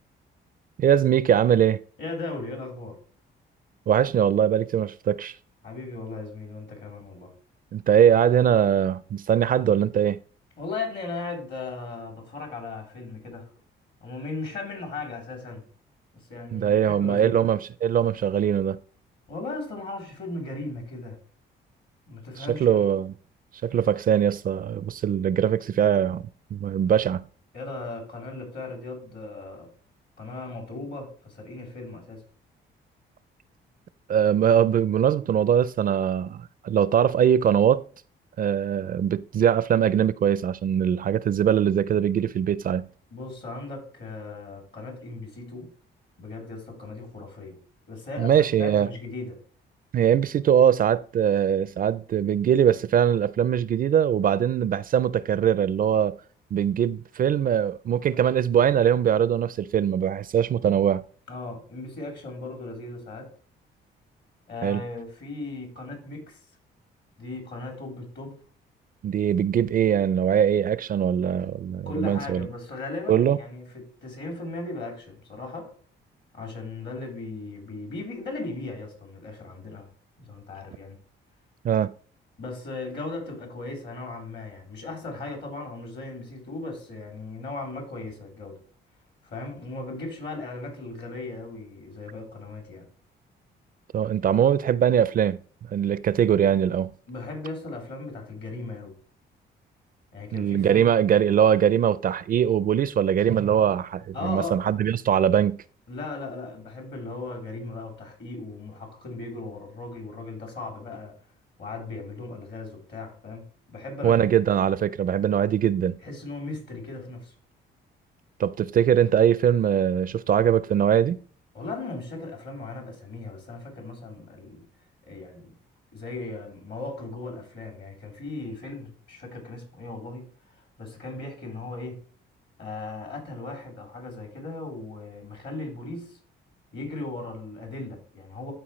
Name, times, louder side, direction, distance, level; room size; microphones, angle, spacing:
voice 1, 0.8-1.8 3.9-5.4 7.7-10.2 16.5-18.8 22.4-23.1 23.6-27.2 34.1-37.8 38.4-42.9 48.2-48.9 49.9-56.2 56.5-61.0 64.6-64.8 69.0-72.5 73.1-73.4 81.6-81.9 93.9-95.4 95.7-96.9 100.3-105.6 114.0-116.0 118.4-121.2, right 9 dB, 45° right, 0.4 m, -22 dB
voice 2, 2.0-3.0 5.6-7.3 10.6-13.5 14.0-15.6 16.1-17.4 19.3-21.2 22.1-22.8 27.5-29.7 30.2-32.2 43.1-45.7 46.2-47.6 47.9-49.4 61.3-63.3 64.5-66.4 67.2-68.3 71.6-75.7 76.3-79.9 80.2-81.0 82.4-88.6 89.2-92.9 97.1-98.9 100.1-101.0 104.1-104.6 105.9-111.1 111.6-113.4 113.7-114.3 116.0-117.3 121.5-124.7 125.0-125.6 125.9-132.0 132.6-136.2 136.7-138.5, left 3 dB, 60° left, 3.4 m, -37 dB
13.0 x 4.5 x 3.1 m
cardioid pair, 90°, 20 cm